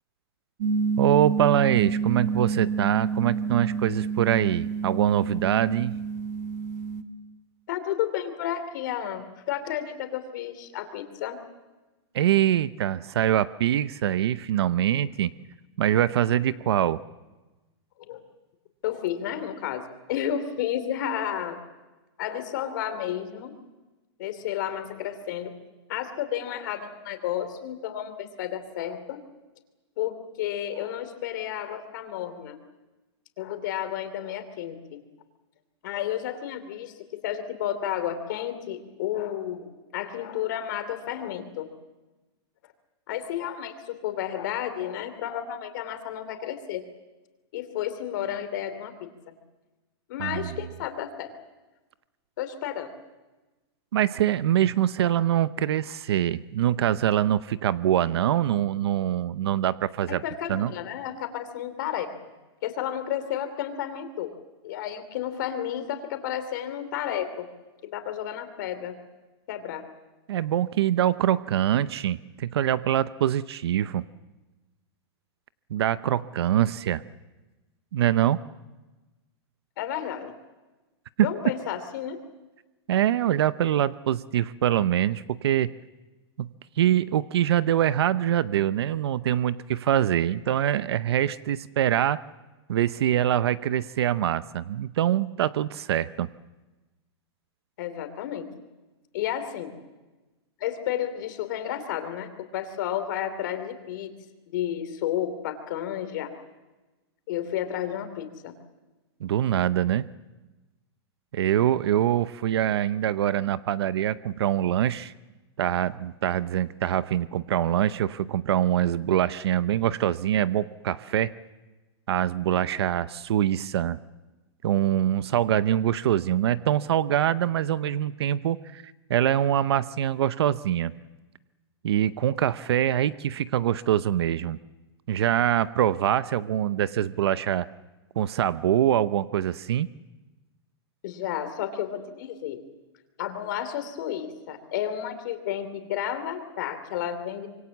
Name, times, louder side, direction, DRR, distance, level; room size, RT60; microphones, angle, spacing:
sound 1, 0.6-7.0, right 5 dB, 40° right, 1.4 m, -28 dB
voice 1, 1.0-6.0 12.1-15.3 15.8-17.0 50.2-50.5 53.9-60.2 60.5-60.7 70.3-74.0 75.7-77.0 77.9-78.4 81.2-81.3 82.9-85.7 86.4-86.5 86.8-92.2 92.7-96.3 109.2-110.1 111.3-115.1 115.6-121.3 122.1-124.0 124.6-128.8 129.1-130.9 131.8-134.6 135.1-137.7 138.2-139.9, right 11 dB, 65° right, 16 dB, 0.7 m, -24 dB
voice 2, 7.7-11.4 18.0-18.2 18.8-19.8 20.1-21.6 22.2-23.5 24.2-25.5 25.9-29.2 30.0-32.6 33.4-35.0 35.8-36.9 37.2-41.7 43.1-46.8 47.5-49.3 50.1-51.3 52.4-52.9 60.2-62.3 62.6-64.3 64.6-67.5 67.9-69.0 69.5-69.8 79.8-80.3 81.2-82.2 97.8-98.5 99.1-99.7 100.6-104.1 104.5-106.3 107.3-108.5 141.0-142.6 143.2-147.6, left 10 dB, 45° left, 9 dB, 2.9 m, -32 dB
25.5 x 23.5 x 7.2 m, 1.1 s
supercardioid pair, 175°, 14 cm